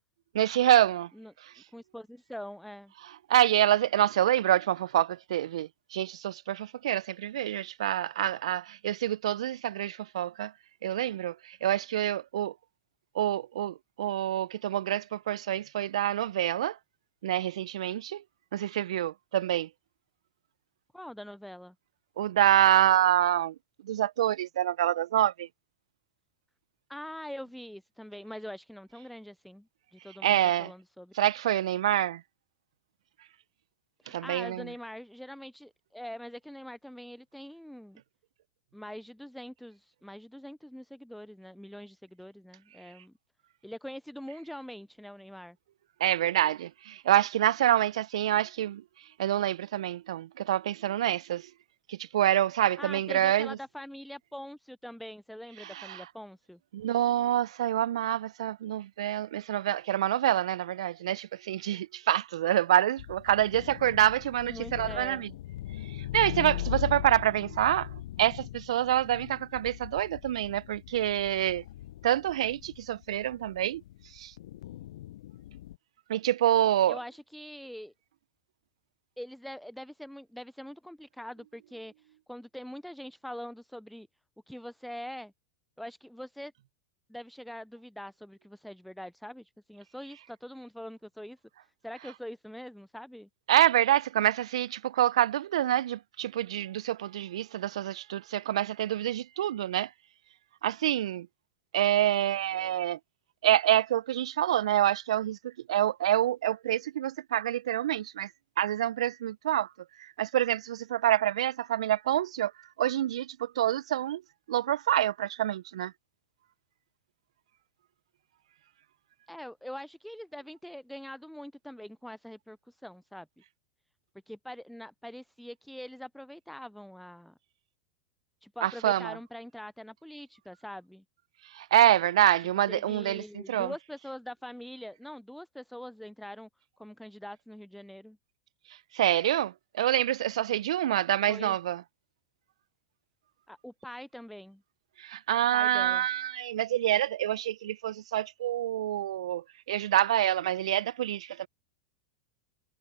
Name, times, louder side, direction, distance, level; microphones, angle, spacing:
voice 1, 0.3-1.1 1.4-1.5 3.3-10.5 10.8-12.5 13.1-16.8 17.2-18.2 18.5-19.7 22.2-23.5 23.8-25.5 30.2-30.7 31.1-32.2 34.1-34.7 46.0-48.8 49.2-51.5 51.9-53.6 55.6-56.1 56.7-65.3 66.1-71.6 72.0-73.8 74.1-74.3 76.1-77.0 93.5-99.9 100.6-101.3 101.7-103.0 103.4-108.3 108.6-109.7 110.0-112.5 112.8-114.2 114.5-115.9 128.6-129.2 131.5-133.7 138.9-141.8 145.0-151.5, right 12 dB, 75° right, 0.6 m, -26 dB
voice 2, 1.7-2.9 20.9-21.7 26.9-29.7 29.9-31.1 34.0-38.0 38.7-43.1 43.6-45.6 52.8-56.6 64.4-65.3 76.9-77.9 79.2-84.1 84.5-85.3 85.8-86.5 87.1-91.4 91.8-93.3 119.3-123.3 124.3-127.3 128.4-131.0 132.7-136.5 136.8-138.2 141.3-141.6 143.5-144.6 145.5-146.0, equal, ahead, 0.5 m, -43 dB
sound 1, 63.0-75.8, left 14 dB, 70° left, 0.5 m, -40 dB
hypercardioid pair, 100°, 3 cm